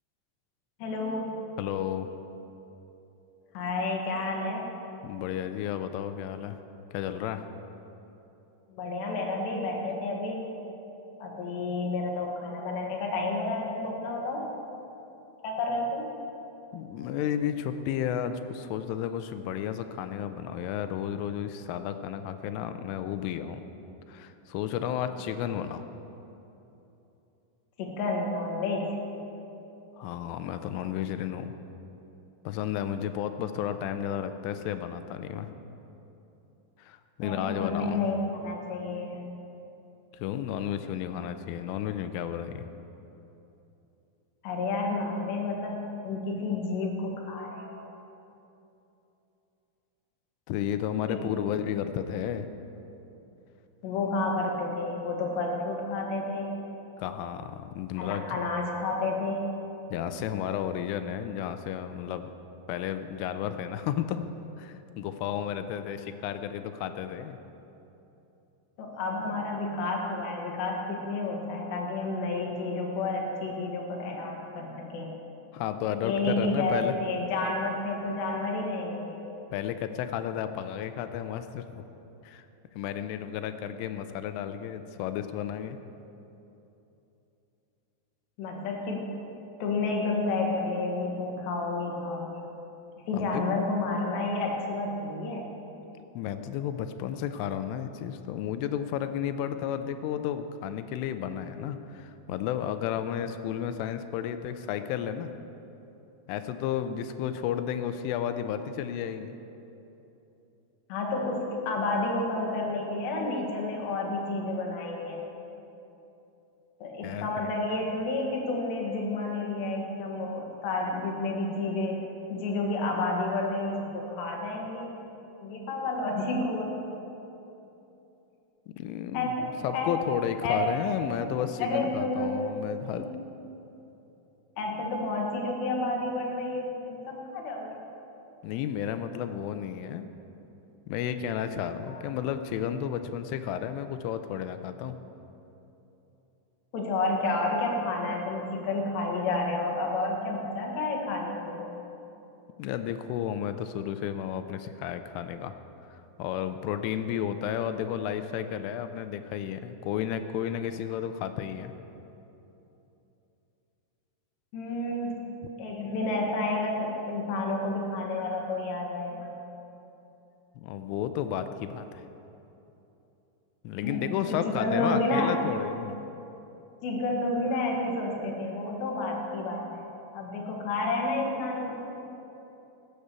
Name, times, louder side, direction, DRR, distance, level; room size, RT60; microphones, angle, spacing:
voice 1, 0.8-1.5 3.6-4.7 8.7-10.5 11.2-14.5 15.4-16.1 27.8-29.0 37.2-39.3 44.4-45.8 46.1-47.9 51.1-51.3 53.8-56.6 58.0-59.5 68.8-75.2 76.0-79.2 88.4-89.1 89.6-92.5 93.1-95.5 110.9-115.2 116.8-124.9 125.4-126.7 129.1-130.0 130.4-130.7 131.2-131.4 131.6-132.3 132.9-133.1 134.6-137.8 141.9-142.1 146.7-151.7 164.5-165.2 165.6-169.3 173.8-175.4 176.8-179.9 180.1-181.9, left 2 dB, 65° left, 0 dB, 3.5 m, -30 dB
voice 2, 1.6-2.1 5.0-6.6 6.9-7.4 16.7-23.6 24.1-25.9 30.0-31.6 32.5-35.5 36.8-38.1 40.2-42.7 50.5-52.5 57.0-58.3 59.9-62.3 62.7-64.3 64.6-67.4 75.5-76.9 79.5-81.9 82.2-82.4 82.8-85.8 93.1-93.6 96.2-105.3 106.3-109.3 117.0-117.5 128.7-133.1 138.4-140.1 140.9-145.0 152.6-155.5 155.9-161.7 170.6-172.0 173.6-176.0, left 10 dB, 85° left, 10 dB, 3.1 m, -32 dB
14.5 x 8.7 x 6.9 m, 2.9 s
omnidirectional pair, 5.8 m